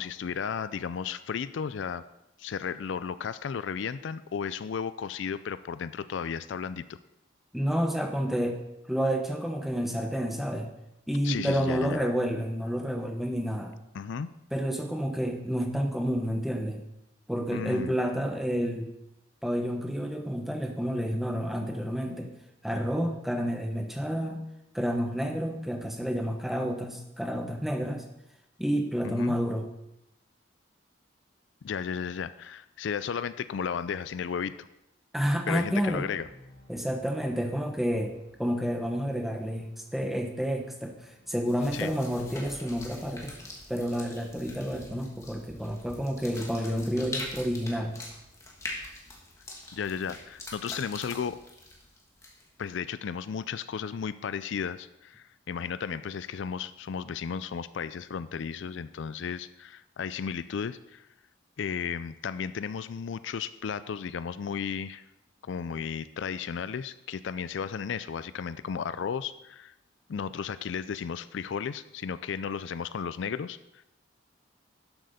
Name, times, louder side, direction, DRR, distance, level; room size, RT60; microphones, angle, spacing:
voice 1, 0.0-2.0 2.4-7.0 11.2-12.1 13.9-14.3 17.5-17.9 29.0-29.4 31.6-34.7 35.5-36.3 41.7-41.9 49.7-51.4 52.6-61.1 61.6-65.0 65.4-69.7 70.1-73.8, left 7 dB, 70° left, 15 dB, 0.4 m, -34 dB
voice 2, 7.5-8.6 8.9-10.7 11.1-13.8 14.5-16.8 17.3-18.9 19.4-22.3 22.6-24.4 24.7-28.0 28.6-29.7 35.1-36.1 36.7-38.1 38.4-40.9 41.3-43.3 43.7-48.0, equal, ahead, 3 dB, 1.0 m, -29 dB
sound 1, 35.5-45.6, left 1 dB, 55° left, 4.2 m, -60 dB
sound 2, 41.4-52.6, left 2 dB, 15° left, 1.5 m, -43 dB
11.5 x 7.6 x 4.2 m, 0.87 s
head